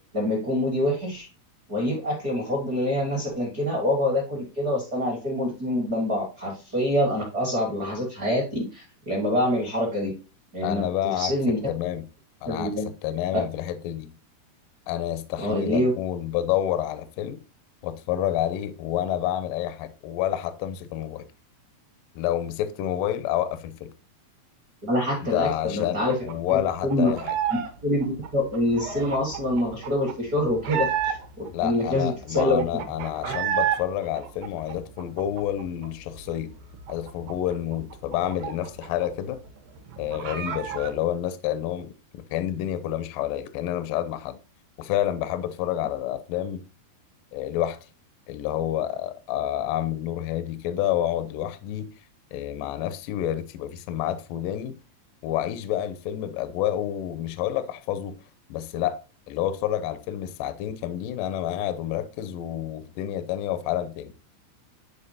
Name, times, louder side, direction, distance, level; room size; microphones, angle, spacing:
voice 1, 0.1-1.3 1.7-10.1 10.5-11.6 12.4-12.9 13.3-13.4 15.4-16.0 24.8-26.1 26.5-27.1 27.8-31.2 31.6-32.7 33.2-33.4, left 1 dB, 35° right, 1.5 m, -25 dB
voice 2, 10.6-11.3 11.7-12.0 12.4-12.7 13.0-14.1 14.9-17.4 17.8-21.3 22.2-23.9 25.3-27.3 31.5-36.5 36.9-39.4 40.0-44.4 44.8-46.6 47.3-47.8 48.3-51.9 52.3-54.8 55.2-58.2 58.5-59.0 59.3-64.1, left 11 dB, 80° left, 2.0 m, -29 dB
sound 1, 26.1-27.7 28.0-31.5 31.9-32.0 32.2-33.8 34.1-35.9 36.2-36.3 36.6-39.1 39.3-39.4 39.8-40.9, right 9 dB, 70° right, 2.6 m, -31 dB
10.0 x 4.1 x 2.8 m
omnidirectional pair, 4.6 m